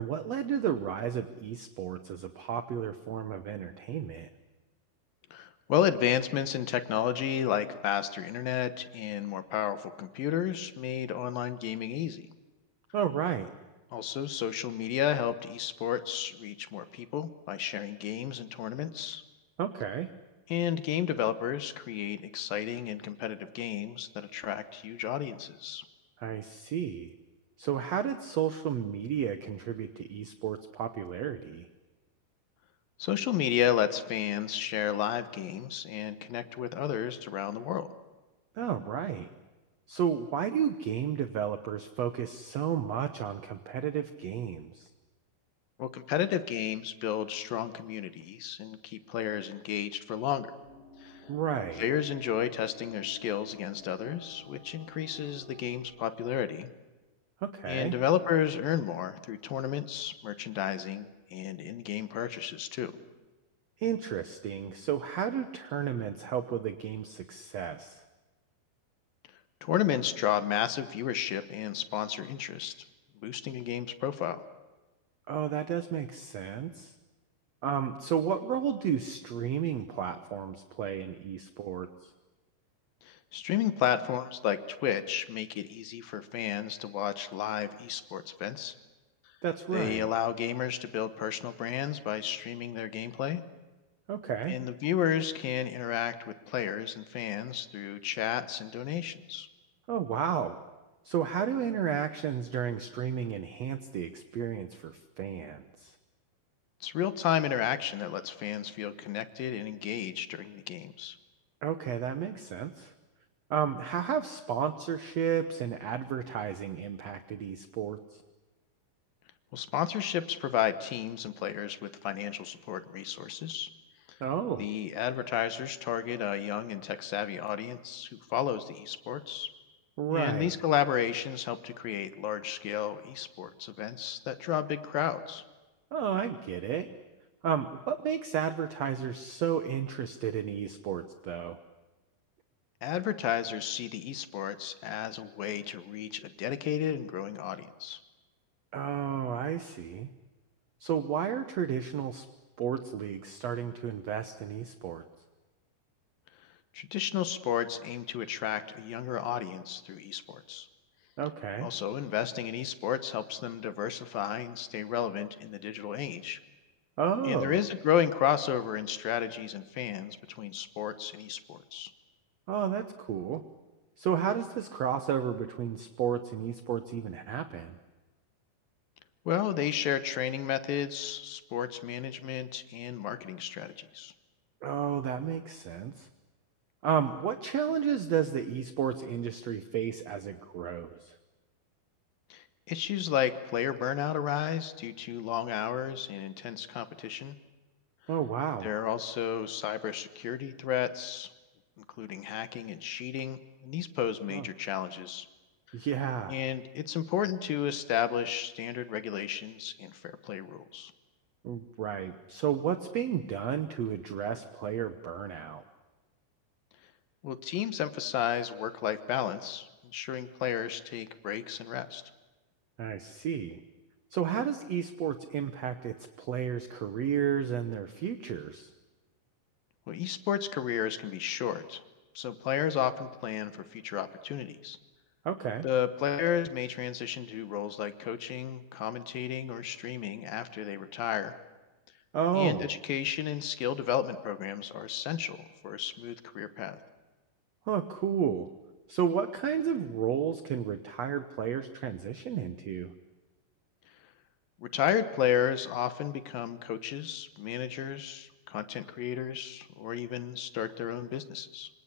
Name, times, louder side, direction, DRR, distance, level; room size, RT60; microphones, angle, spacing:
voice 1, 0.0-4.3 12.9-13.5 19.6-20.1 26.2-27.1 27.6-31.7 38.5-39.3 39.9-44.9 51.3-51.8 57.4-57.9 63.8-68.0 75.3-76.9 77.6-82.1 89.4-90.1 94.1-94.5 99.9-100.6 101.0-105.9 111.6-112.9 113.5-118.2 124.2-124.7 130.0-130.5 135.9-136.9 137.4-141.6 148.7-150.1 150.8-152.2 152.6-155.0 161.2-161.7 167.0-167.6 172.5-173.4 174.0-177.8 184.6-186.1 186.8-191.2 198.1-198.7 204.3-204.5 205.7-206.4 211.4-215.6 222.8-223.6 224.1-228.7 235.2-235.7 242.1-242.7 247.7-248.5 248.9-252.9, right 9 dB, 85° right, 11 dB, 1.4 m, -32 dB
voice 2, 5.3-12.3 13.9-19.2 20.5-25.8 33.0-37.9 45.8-50.5 51.0-51.2 51.8-56.7 57.7-62.9 69.6-72.7 73.2-74.4 83.0-88.7 89.7-93.4 94.5-99.5 106.8-111.2 119.5-123.7 124.1-124.2 124.6-129.5 130.1-135.4 142.8-148.0 156.7-160.7 161.6-166.4 167.2-171.9 179.3-184.1 192.3-197.4 198.6-201.3 201.8-205.3 205.7-205.8 206.3-210.9 217.2-222.0 229.9-231.8 232.2-234.8 235.6-241.3 242.3-245.4 245.6-246.8 254.6-261.7, left 10 dB, 70° left, 13 dB, 2.7 m, -32 dB
sound 1, 50.6-55.8, left 3 dB, 50° left, 8.6 m, -51 dB
26.5 x 25.5 x 8.5 m, 1.2 s
omnidirectional pair, 4.6 m